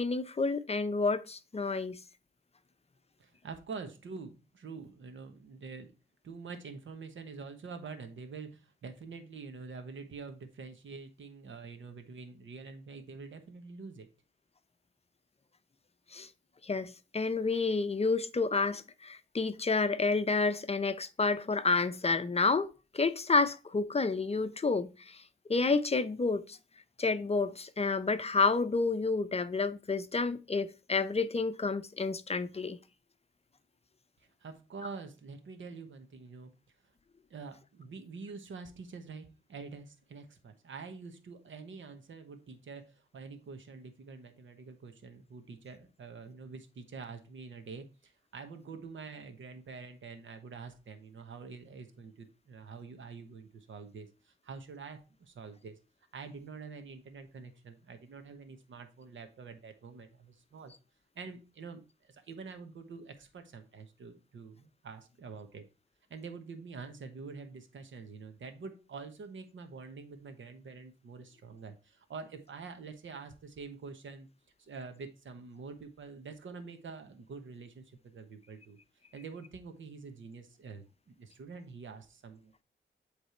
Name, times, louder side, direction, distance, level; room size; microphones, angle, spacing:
voice 1, 0.0-2.0 16.1-16.3 16.6-25.2 25.5-26.6 27.0-32.8, left 4 dB, 30° left, 0.6 m, -30 dB
voice 2, 3.2-5.9 6.2-14.1 34.4-36.5 37.3-55.8 56.1-60.7 61.1-65.6 66.1-74.3 74.6-78.8 79.1-82.6, right 4 dB, 80° right, 1.1 m, -46 dB
8.1 x 3.3 x 4.4 m
cardioid pair, 75°, 20 cm